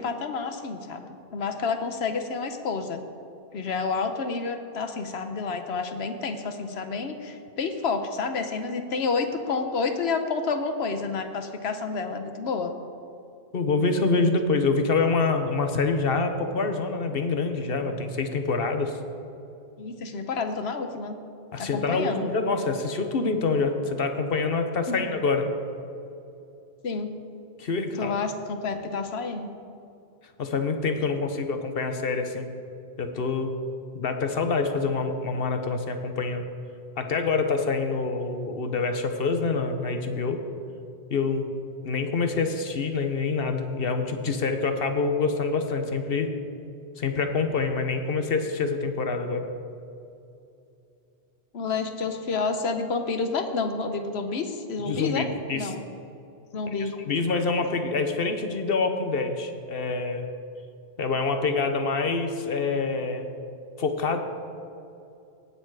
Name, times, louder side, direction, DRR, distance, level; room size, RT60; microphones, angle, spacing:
voice 1, 0.0-3.0 3.5-12.7 19.8-21.2 21.6-22.3 24.9-25.1 26.8-27.2 28.0-29.5 51.5-55.3 55.5-55.8 56.5-57.0, left 4 dB, 80° left, 7 dB, 1.2 m, -29 dB
voice 2, 13.5-19.0 21.5-25.5 27.6-28.1 30.4-32.5 33.0-33.5 33.9-36.5 37.0-40.4 41.1-41.5 41.8-46.3 47.0-49.5 54.9-55.7 57.1-60.3 61.0-63.3 63.8-64.2, left 4 dB, 65° left, 6 dB, 1.1 m, -26 dB
18.0 x 7.0 x 4.8 m, 2.7 s
omnidirectional pair, 1.1 m